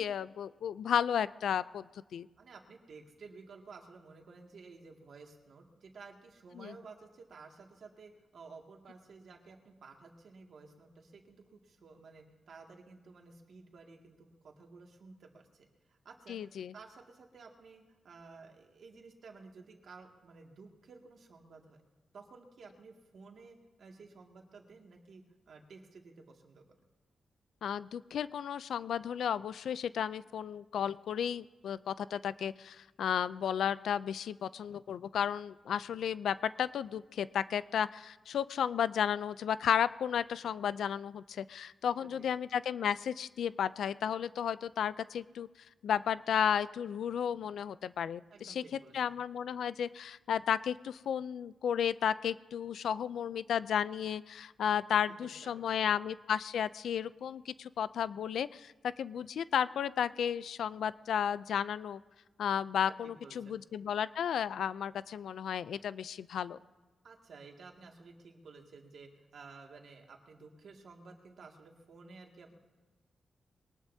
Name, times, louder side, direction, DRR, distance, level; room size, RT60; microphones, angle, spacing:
voice 1, 0.0-1.8 2.1-2.3 6.6-6.7 16.3-16.7 27.6-45.5 45.8-62.0 62.4-66.6, left 8 dB, 90° left, 16 dB, 0.4 m, -33 dB
voice 2, 2.4-16.4 16.7-21.8 22.1-26.6 42.0-42.2 48.3-49.1 55.2-55.7 62.8-63.6 67.0-72.5, right 4 dB, 70° right, 1 dB, 2.1 m, -54 dB
22.0 x 19.0 x 2.8 m, 1.3 s
cardioid pair, 100°, 0 cm